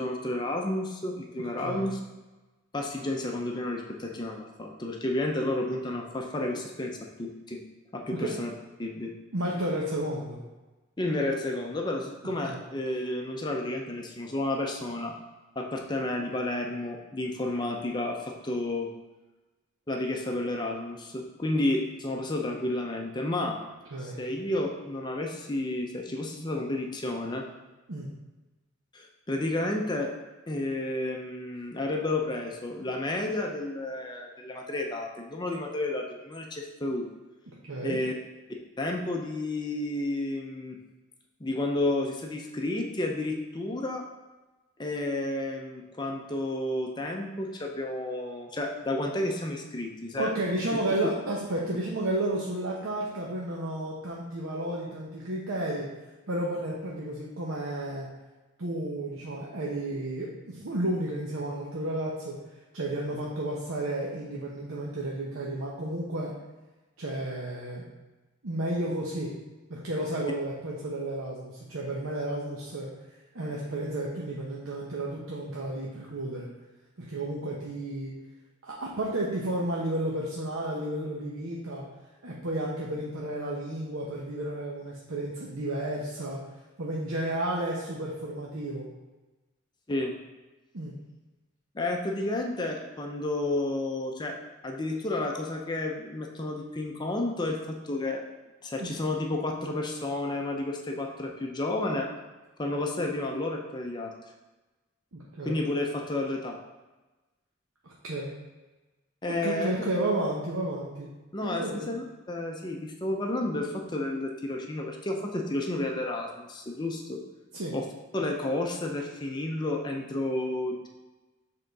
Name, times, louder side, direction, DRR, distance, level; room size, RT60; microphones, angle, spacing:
voice 1, 0.0-2.0 2.7-7.6 7.9-8.5 8.8-9.1 11.0-15.1 15.6-18.9 19.9-23.6 24.0-27.4 28.9-30.1 30.5-37.1 37.8-38.1 38.8-40.8 41.4-44.0 44.8-50.3 89.9-90.1 91.7-94.4 94.6-98.2 98.6-102.1 102.6-104.1 105.4-106.6 109.2-109.7 111.3-117.2 117.7-117.9 118.1-120.9, left 2 dB, 20° left, 2 dB, 0.5 m, -31 dB
voice 2, 9.3-10.4 12.5-12.6 23.9-24.2 27.9-28.1 37.5-38.0 50.2-55.9 56.3-58.1 58.6-62.4 62.7-66.3 67.0-67.8 68.4-69.3 69.7-72.9 73.3-76.5 77.0-78.1 78.6-81.8 82.2-86.4 86.8-88.8 90.7-90.9 98.8-99.0 105.1-105.6 107.8-108.3 109.4-111.1 111.4-111.9 117.5-117.7, right 1 dB, 80° right, -3 dB, 0.8 m, -32 dB
6.6 x 3.7 x 3.9 m, 1.1 s
head